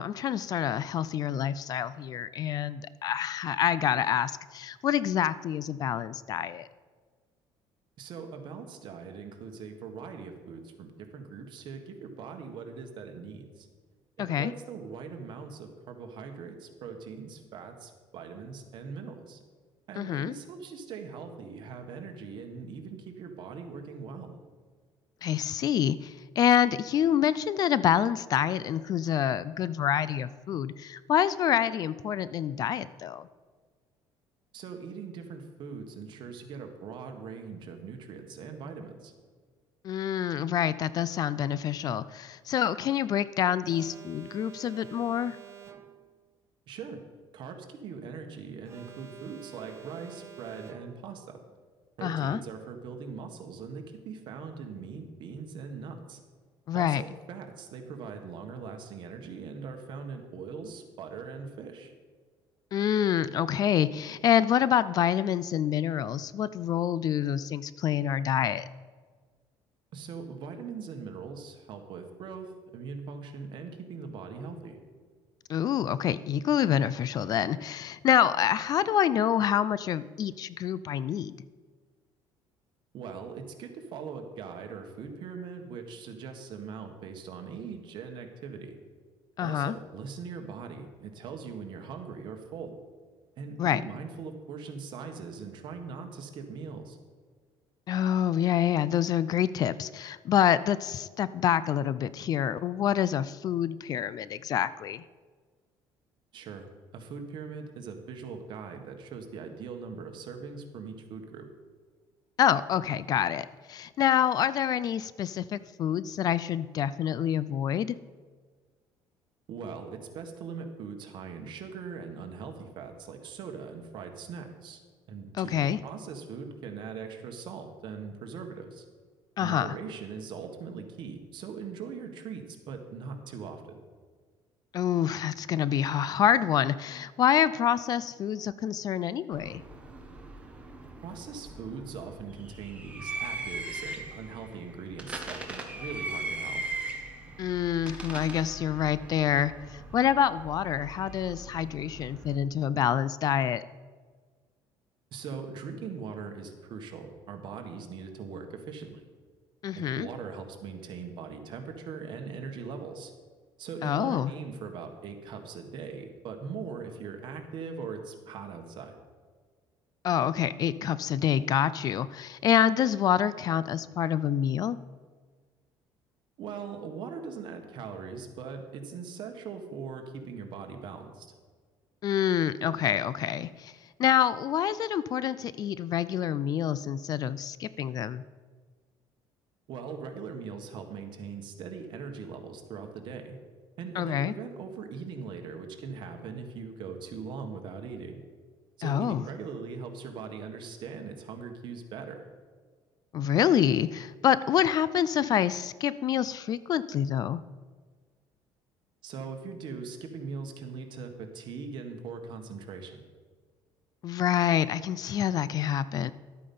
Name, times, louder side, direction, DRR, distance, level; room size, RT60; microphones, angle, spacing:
voice 1, 0.0-6.7 14.2-14.5 20.0-20.3 25.2-33.3 39.8-45.4 52.0-52.4 56.7-57.0 62.7-68.6 75.5-81.4 89.4-89.8 93.6-93.8 97.9-105.0 112.4-118.0 125.4-125.8 129.4-129.8 134.7-139.6 147.4-153.6 159.6-160.1 163.8-164.3 170.0-174.8 182.0-183.7 184.0-188.2 194.0-194.3 198.8-199.3 203.1-207.4 214.0-216.1, left 10 dB, 45° left, 17 dB, 0.4 m, -27 dB
voice 2, 8.0-13.7 14.2-19.4 19.9-24.3 34.5-39.1 46.7-47.0 47.3-51.4 52.0-56.2 56.7-61.9 69.9-74.8 82.9-88.8 89.4-92.7 93.4-97.0 106.3-106.7 106.9-111.5 119.5-124.8 125.1-128.8 129.4-133.8 141.0-146.6 155.1-159.0 159.7-163.1 163.6-169.0 176.4-181.3 189.7-193.4 193.8-198.2 198.8-202.3 209.0-213.0, right 5 dB, 55° right, 5 dB, 1.6 m, -41 dB
Alarm, 43.6-46.2 48.6-51.2, right 9 dB, 30° right, 0.7 m, -49 dB
sound 1, 139.3-152.4, right 3 dB, 15° right, 1.4 m, -40 dB
12.0 x 8.5 x 5.5 m, 1.5 s
cardioid pair, 140°, 9 cm